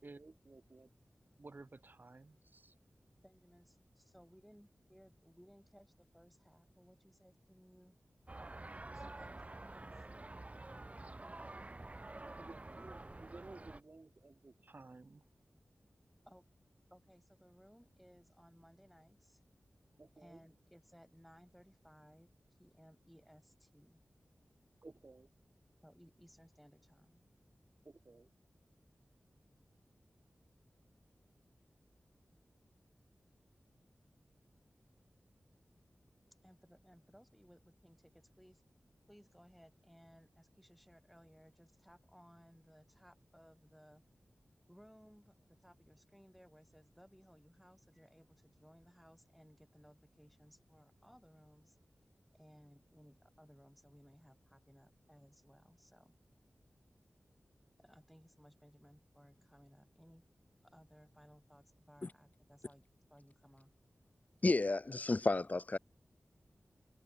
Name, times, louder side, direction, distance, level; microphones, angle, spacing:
voice 1, 0.0-0.9 1.4-2.7 12.4-12.8 13.2-15.3 20.0-20.4 24.8-25.3 27.8-28.3, right 3 dB, 50° right, 6.5 m, -55 dB
voice 2, 3.2-8.0 8.9-10.0 16.3-16.5 16.9-19.4 20.2-22.3 22.6-24.0 25.8-27.2 36.4-38.6 39.0-44.0 44.7-51.8 52.3-56.1 57.8-60.3 60.6-63.7, equal, ahead, 7.1 m, -63 dB
sound 1, 8.3-13.8, right 2 dB, 30° right, 4.9 m, -49 dB
voice 3, 64.4-65.8, left 3 dB, 35° left, 0.6 m, -32 dB
wide cardioid pair, 90°, 4 cm